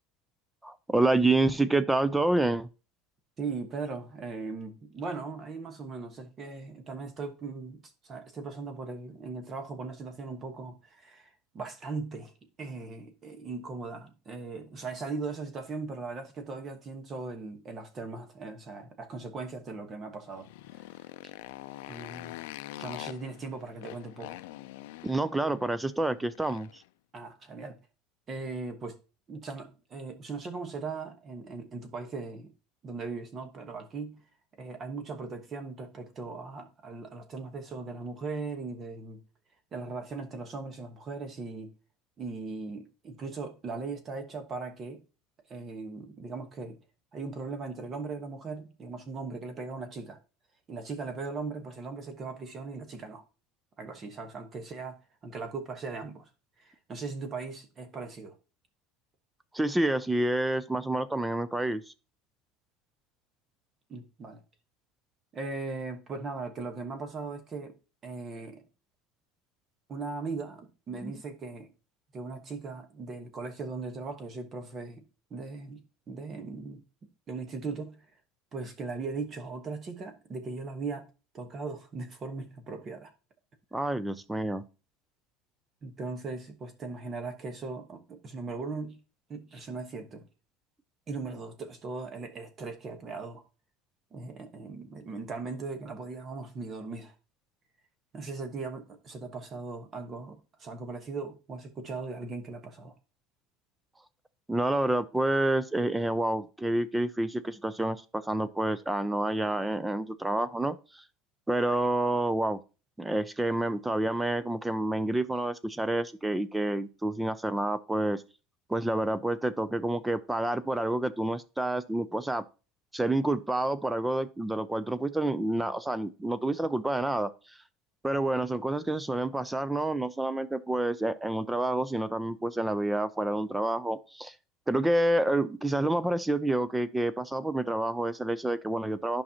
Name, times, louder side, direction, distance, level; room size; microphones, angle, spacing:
voice 1, 0.6-2.7 25.0-26.8 59.5-61.8 71.0-71.1 83.7-84.6 104.5-111.0 111.5-112.6 113.0-118.2 118.7-122.5 122.9-127.3 128.0-134.3 134.7-139.2, right 2 dB, 5° right, 0.4 m, -28 dB
voice 2, 3.4-12.3 12.6-20.9 21.9-22.4 22.8-24.4 27.1-27.8 28.3-29.0 29.3-32.5 32.8-34.2 34.6-39.2 39.7-41.7 42.2-45.0 45.5-46.8 47.1-50.2 50.7-53.2 53.8-56.3 56.6-58.4 63.9-64.4 65.3-67.8 68.0-68.7 69.9-71.7 72.1-75.0 75.3-76.8 77.3-78.0 78.5-81.0 81.3-83.1 85.8-89.0 89.3-90.2 91.1-93.4 94.1-97.1 98.1-102.9, right 4 dB, 25° right, 1.2 m, -39 dB
Motorcycle, 20.2-26.9, left 16 dB, 90° left, 0.4 m, -44 dB
11.5 x 5.3 x 2.8 m
cardioid pair, 155°, 0 cm